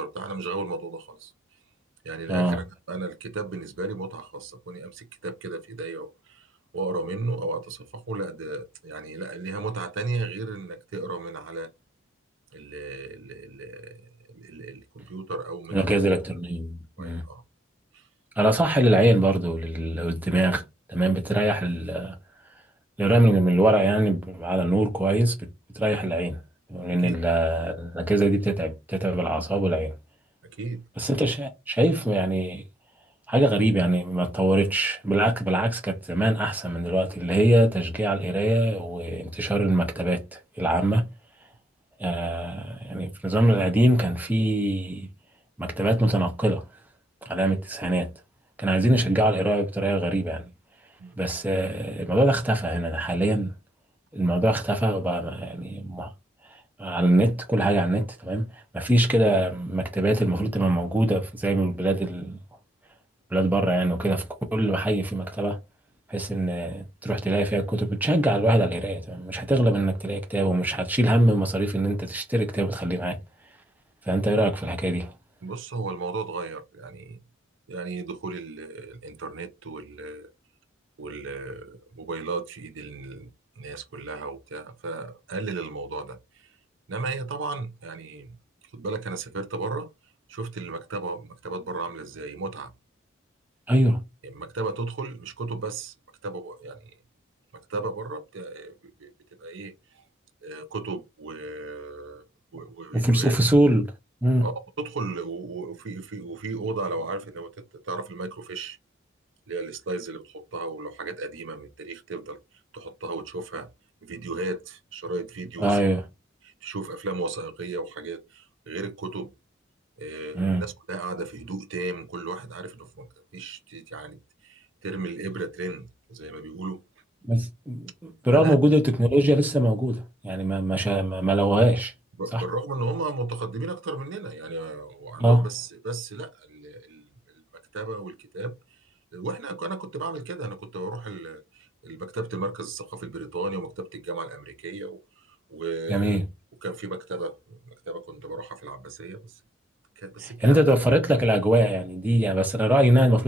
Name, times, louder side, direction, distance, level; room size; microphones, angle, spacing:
voice 1, 0.0-1.3 2.0-6.5 6.7-11.7 12.5-14.0 14.3-16.0 17.0-17.4 17.9-18.0 27.0-27.1 30.6-30.8 51.0-51.2 75.4-77.2 77.7-80.3 81.0-83.3 83.6-86.5 86.9-88.4 88.7-89.9 90.3-92.7 94.2-95.9 96.2-96.9 97.5-98.7 99.0-99.1 99.4-100.0 100.4-102.2 102.5-103.4 104.4-104.5 104.8-107.5 107.8-108.8 109.5-112.4 112.7-113.7 114.0-115.8 116.4-119.3 120.0-123.1 123.3-124.2 124.4-126.8 128.3-128.5 132.2-137.1 137.7-138.6 139.1-145.0 145.5-146.2 146.6-147.6 147.9-149.4 150.0-150.8, right 3 dB, 65° right, 0.6 m, -34 dB
voice 2, 2.3-2.6 15.7-17.2 18.4-20.6 20.9-22.1 23.0-25.4 25.7-26.4 26.7-29.9 31.0-32.6 33.3-41.1 42.0-45.1 45.6-46.6 47.3-48.1 48.6-50.5 51.2-53.5 54.1-56.1 56.8-58.5 58.7-62.4 63.3-65.6 66.1-73.2 74.1-75.1 93.7-94.0 102.9-103.9 104.2-104.5 115.6-116.0 120.3-120.6 127.3-131.9 132.3-132.4 135.2-135.4 145.9-146.2 150.4-153.2, right 1 dB, 10° right, 0.5 m, -23 dB
4.0 x 2.4 x 2.9 m
head